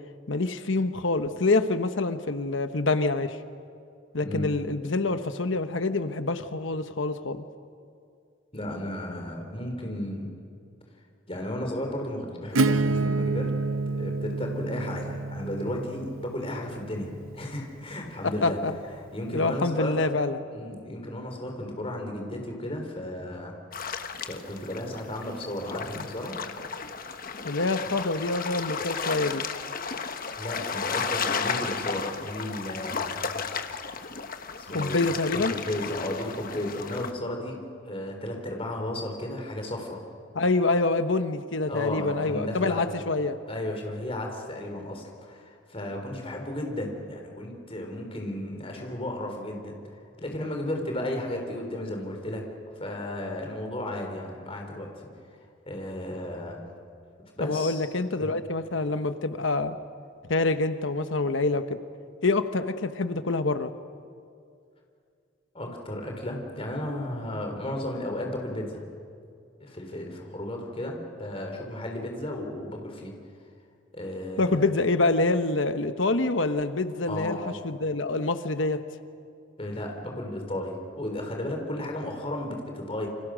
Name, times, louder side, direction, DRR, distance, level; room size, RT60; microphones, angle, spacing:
voice 1, 0.3-3.4 4.1-7.4 18.4-18.7 19.3-20.4 26.0-26.1 27.4-29.4 34.7-35.5 40.3-43.4 57.4-59.8 60.3-61.8 62.2-63.7 74.4-77.4 77.6-78.8, left 3 dB, 70° left, 9 dB, 1.1 m, -26 dB
voice 2, 8.5-10.4 11.3-13.5 13.9-18.6 19.1-20.1 20.5-23.6 24.2-26.3 30.4-33.4 34.6-35.1 35.3-37.6 37.8-40.0 41.7-42.9 43.5-49.8 50.2-52.4 52.8-54.9 55.7-56.6 57.4-57.8 58.2-58.3 65.5-68.8 69.6-73.1 73.9-74.7 77.1-77.4 79.6-83.1, left 1 dB, 30° left, 2 dB, 3.8 m, -34 dB
Acoustic guitar / Strum, 12.5-18.0, right 3 dB, 85° right, 0.7 m, -29 dB
sound 1, 23.7-37.1, left 5 dB, 45° left, 1.2 m, -34 dB
29.0 x 25.5 x 6.4 m, 2.3 s
head